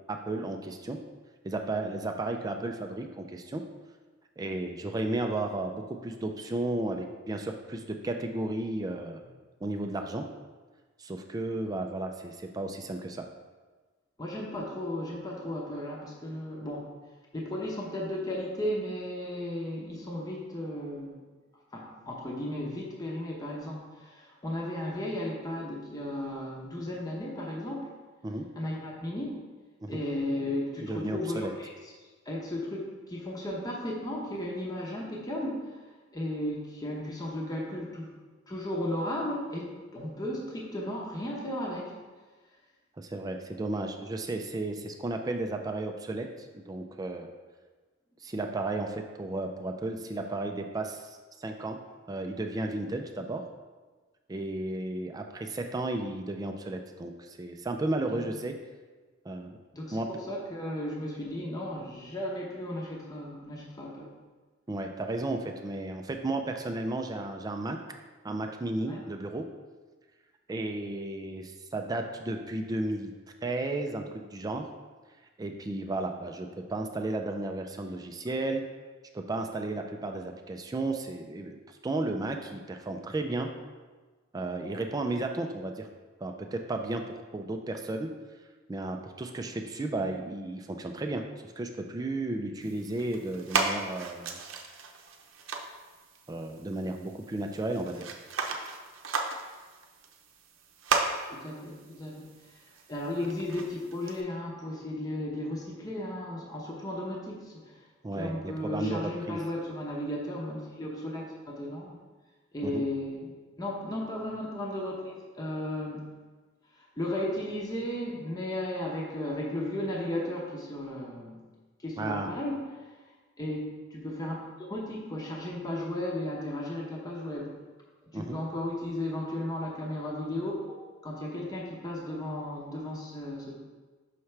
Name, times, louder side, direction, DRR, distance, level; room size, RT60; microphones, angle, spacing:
voice 1, 0.1-1.0 1.4-3.6 4.4-9.2 9.6-10.3 11.0-13.3 28.2-28.5 29.8-30.0 30.8-31.5 43.0-47.3 48.2-51.8 52.1-53.4 54.3-58.6 59.2-59.6 59.9-60.1 64.7-67.8 68.2-69.5 70.5-73.1 73.4-74.7 75.4-78.7 79.1-83.5 84.3-85.9 86.2-88.1 88.7-94.4 96.3-98.1 108.0-109.4 112.6-112.9 122.0-122.3 128.1-128.4, right 2 dB, 20° right, 4 dB, 0.3 m, -33 dB
voice 2, 14.2-16.9 17.3-21.2 21.7-27.9 28.6-29.4 29.9-31.7 32.3-35.8 36.1-38.1 38.5-42.0 58.1-58.3 59.7-64.1 68.9-69.0 92.6-92.7 101.3-102.6 102.9-107.8 108.1-112.0 112.5-116.1 116.7-121.4 121.8-122.9 123.4-124.4 124.7-127.5 128.1-130.8 131.0-133.5, left 1 dB, 20° left, -3 dB, 0.8 m, -35 dB
open box, 92.6-104.2, right 4 dB, 85° right, 0.6 m, -36 dB
5.7 x 5.6 x 3.2 m, 1.3 s
head